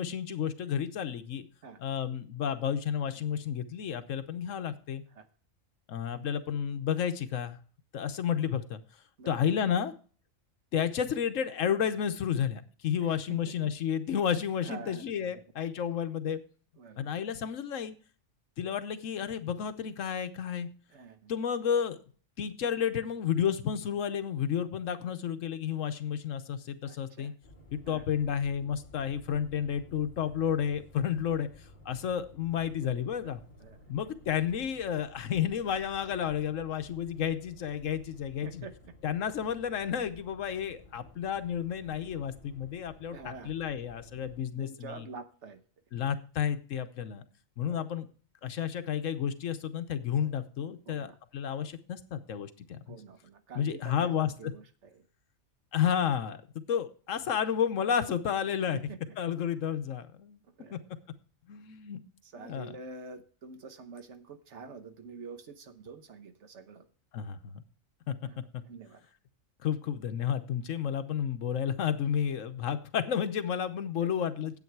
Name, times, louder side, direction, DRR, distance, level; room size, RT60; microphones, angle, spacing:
voice 1, 0.0-1.5 1.8-5.0 5.9-7.6 7.9-8.8 9.3-9.9 10.7-16.4 17.0-18.0 18.6-20.7 21.3-22.0 22.4-27.3 27.7-31.5 31.8-33.4 33.9-38.7 39.0-45.1 45.9-47.2 47.6-48.1 48.4-53.0 53.5-54.5 55.7-58.8 59.2-60.4 60.7-60.8 61.5-62.0 62.4-62.8 67.1-67.6 68.1-68.2 68.5-68.6 69.6-74.6, left 8 dB, 75° left, 10 dB, 1.2 m, -31 dB
voice 2, 14.6-15.3 16.8-17.2 20.9-21.3 26.8-27.3 27.9-28.1 30.4-30.6 32.8-32.9 33.2-33.3 33.6-33.8 38.4-38.9 43.1-43.5 44.6-45.6 47.6-47.9 50.2-50.3 50.9-51.2 52.9-54.6 54.9-55.0 58.9-59.0 59.2-59.3 60.4-60.8 62.2-66.9 68.2-69.0, right 4 dB, 60° right, 9 dB, 1.2 m, -47 dB
sound 1, 27.4-44.4, left 1 dB, 35° left, 2.3 m, -54 dB
9.6 x 8.3 x 4.6 m, 0.41 s
omnidirectional pair, 1.4 m